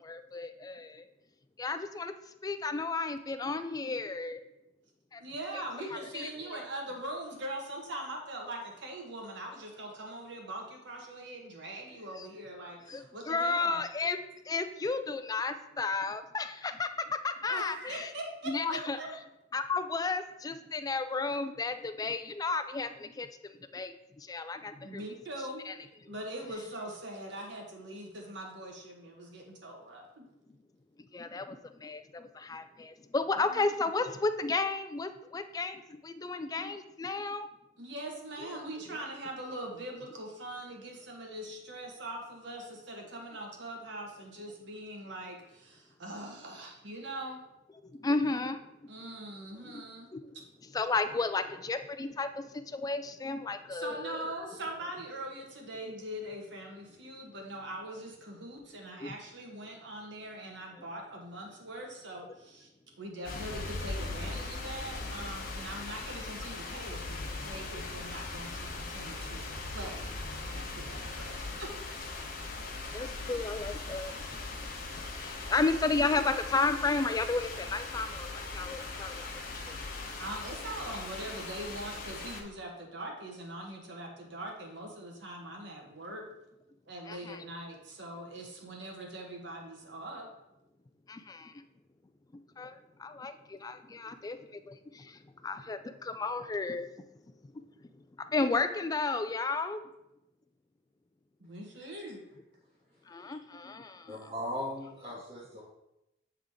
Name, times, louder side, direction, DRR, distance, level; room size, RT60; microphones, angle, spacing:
voice 1, 0.0-1.0 1.6-2.1 2.4-4.4 5.1-5.2 5.9-6.6 12.1-12.3 12.9-18.1 18.5-19.0 19.5-25.0 25.7-25.8 31.1-37.5 38.5-38.6 38.9-39.0 47.8-48.6 49.7-49.8 50.1-50.4 50.7-54.3 59.0-59.1 72.9-74.7 75.0-79.4 79.7-79.8 87.1-87.4 91.1-91.5 92.6-96.9 98.2-99.8 103.1-104.3, left 3 dB, 20° left, 10 dB, 0.3 m, -33 dB
voice 2, 5.2-13.8 17.5-19.1 24.8-25.7 26.1-30.3 33.5-33.7 37.8-47.4 48.9-50.1 53.7-62.7 63.0-70.1 70.4-71.8 80.2-86.3 86.9-90.3 101.4-102.2, right 1 dB, 65° right, 1 dB, 1.3 m, -42 dB
sound 1, 63.2-82.4, left 3 dB, 50° left, 0.9 m, -39 dB
voice 3, 104.1-105.7, left 1 dB, 35° right, -7 dB, 1.2 m, -38 dB
7.7 x 3.7 x 3.5 m, 0.90 s
head